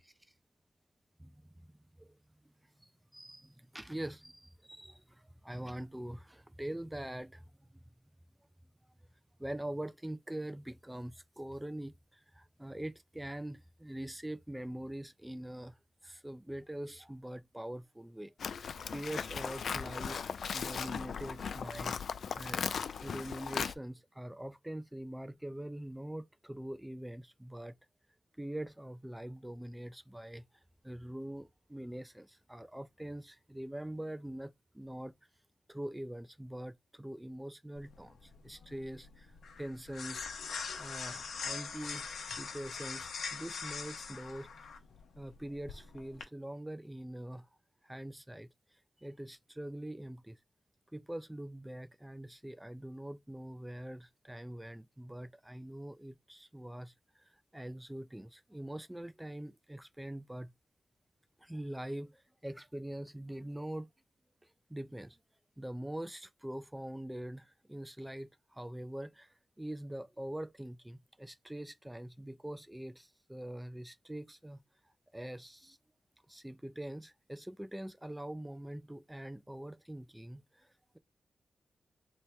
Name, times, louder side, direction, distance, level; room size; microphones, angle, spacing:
voice 1, 1.2-1.7 2.0-2.2 2.8-7.8 9.4-15.8 16.0-20.2 20.5-22.6 23.0-27.7 28.4-30.4 30.8-35.1 35.7-40.3 40.8-44.5 45.1-47.5 47.8-48.5 49.0-50.4 50.9-60.5 61.4-63.9 64.7-65.2 65.6-74.6 75.1-75.8 76.3-81.0, right 1 dB, 5° right, 0.3 m, -44 dB
Livestock farm animals working animals, 18.4-23.7, left 6 dB, 65° left, 0.3 m, -37 dB
sound 1, 37.8-46.2, left 5 dB, 85° left, 0.8 m, -43 dB
3.3 x 2.8 x 4.4 m
wide cardioid pair, 145°, 0 cm